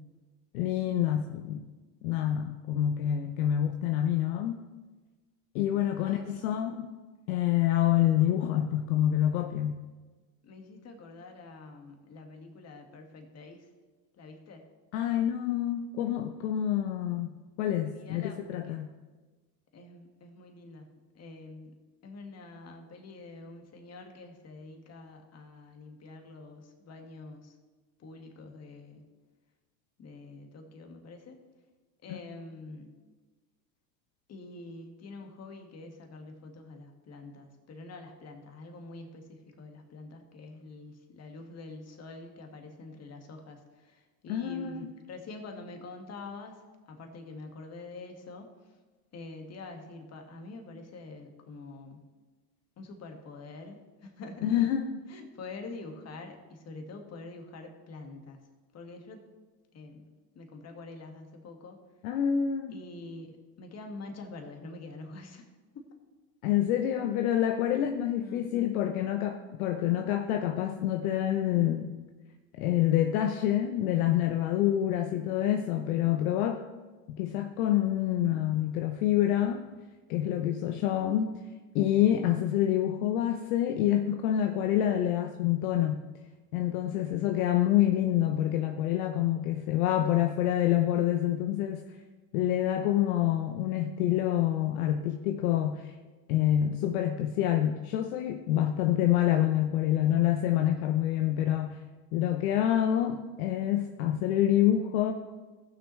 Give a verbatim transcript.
lindas, nada, como que, que me gusten a mí, ¿no? Y bueno, con eso eh, hago el dibujo después, como que lo copio. Me hiciste acordar a mm, la película de Perfect Days. ¿La viste? Ay, no, ¿cómo, cómo, cuál es? ¿De qué Mírala se porque trata? es, es muy linda. Em, es una peli de un señor que se dedica a limpiar los baños públicos de, de Tokio, me parece. Em, y tiene un hobby que es sacarle fotos a las plantas, pero no a las plantas, algo muy específico de las plantas, que es el- la luz del sol que aparece entre las hojas. Y Ah, mm, recién cuando me contabas, aparte de que me acordé de eso, eh, te iba a decir, pa- a mí me parece como un superpoder poder dibujar y sobre todo poder dibujar plantas, porque yo eh, me compré acuarelas hace poco ah, y me quedan manchas verdes, no me quedan hojas. ¿en serio? Pero la acuarela es más No difícil sé. porque no, cap- porque no capta, capaz, no te da el, el detalle de las nervaduras y todo eso, pero probá quizás con una microfibra, que es lo que uso yo, y haces el dibujo base y después con la acuarela le das un tono. Entonces eso queda muy lindo porque la acuarela como que se va por afuera de los bordes, entonces le da como un estilo artístico eh, súper especial. Yo soy bastante mala con la acuarela, no la sé manejar muy bien, pero lo que hago es hacer el dibujo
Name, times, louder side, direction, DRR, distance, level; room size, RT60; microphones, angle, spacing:
voice 1, 0.5-1.7 2.0-4.6 5.5-6.9 7.3-9.8 14.9-17.3 17.6-18.9 44.3-44.7 54.4-54.8 62.0-62.7 66.4-71.9 72.6-76.6 77.1-79.7 80.1-81.3 81.7-86.0 86.5-91.8 92.3-95.9 96.3-101.8 102.1-105.1, left 11 dB, 60° left, 6 dB, 0.8 m, -27 dB
voice 2, 6.0-6.4 10.4-13.7 14.1-14.7 17.8-18.8 19.7-27.6 28.0-29.0 30.0-31.4 32.0-32.9 34.3-48.8 49.1-52.1 52.8-54.7 55.1-58.4 58.7-59.2 59.7-61.8 62.7-65.5 65.7-65.8 68.2-68.7, left 3 dB, 30° left, 4 dB, 1.8 m, -46 dB
18.0 x 6.2 x 3.2 m, 1.3 s
hypercardioid pair, 85°, 50 cm